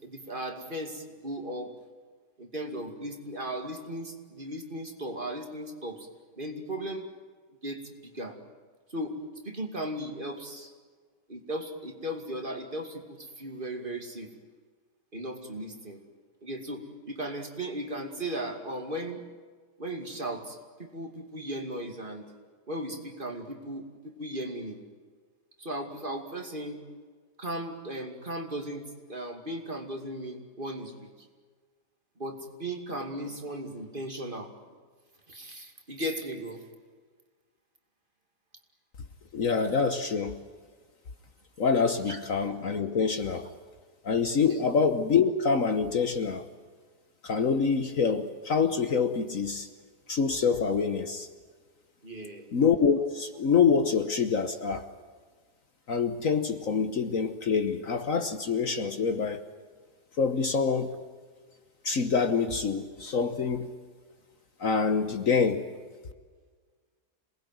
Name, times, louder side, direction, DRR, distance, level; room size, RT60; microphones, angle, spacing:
voice 1, 0.0-1.7 2.4-6.1 6.4-7.1 7.6-8.4 8.9-10.7 11.3-14.3 15.1-16.0 16.4-19.2 19.8-22.3 22.7-24.8 25.6-26.8 27.4-31.1 32.2-34.5 35.3-36.7 42.1-42.2 44.5-44.6 52.0-52.5, right 1 dB, 30° right, 4 dB, 2.6 m, -37 dB
voice 2, 39.3-40.4 41.6-43.5 44.0-46.4 47.2-49.7 50.1-51.3 52.5-54.9 55.9-59.4 60.2-61.0 61.8-63.7 64.6-65.7, left 5 dB, 55° left, 9 dB, 1.4 m, -26 dB
27.5 x 20.0 x 9.4 m, 1.5 s
omnidirectional pair, 1.8 m